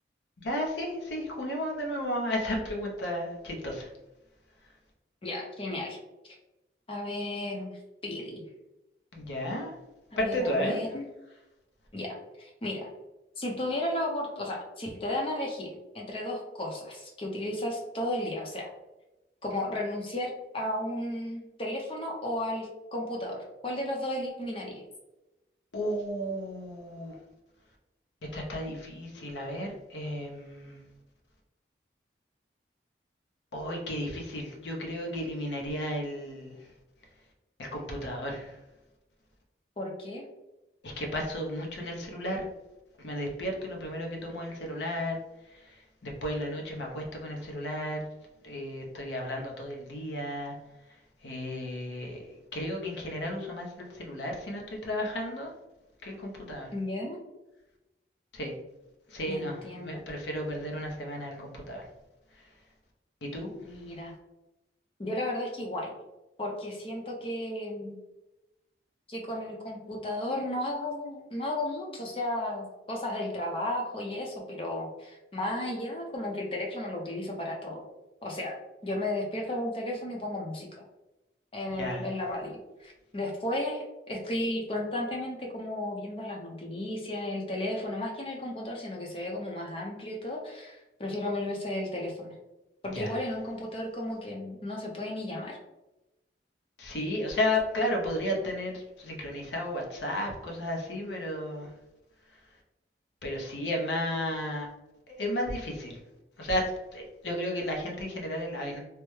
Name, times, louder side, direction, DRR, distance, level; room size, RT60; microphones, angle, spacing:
voice 1, 0.4-3.9 9.1-9.7 10.2-10.8 25.7-27.2 28.3-30.8 33.5-36.6 37.6-38.6 40.8-42.4 43.0-45.2 46.0-48.0 48.4-50.6 51.2-55.5 56.0-56.7 58.3-58.5 59.1-61.8 63.2-63.5 81.7-82.0 92.9-93.2 96.8-101.7 103.2-104.7 105.2-106.0 106.4-108.8, left 1 dB, 85° left, 0 dB, 0.7 m, -33 dB
voice 2, 5.2-6.0 6.2-6.3 6.9-7.8 8.0-8.5 10.1-11.1 11.9-12.9 13.4-18.7 19.4-24.8 39.8-40.2 56.7-57.2 59.3-60.0 63.6-64.1 65.0-65.9 66.4-68.0 69.1-77.8 78.2-78.6 78.8-80.8 81.5-92.3 92.8-95.6, left 1 dB, 30° left, -1 dB, 0.6 m, -34 dB
3.3 x 2.1 x 3.1 m, 0.99 s
head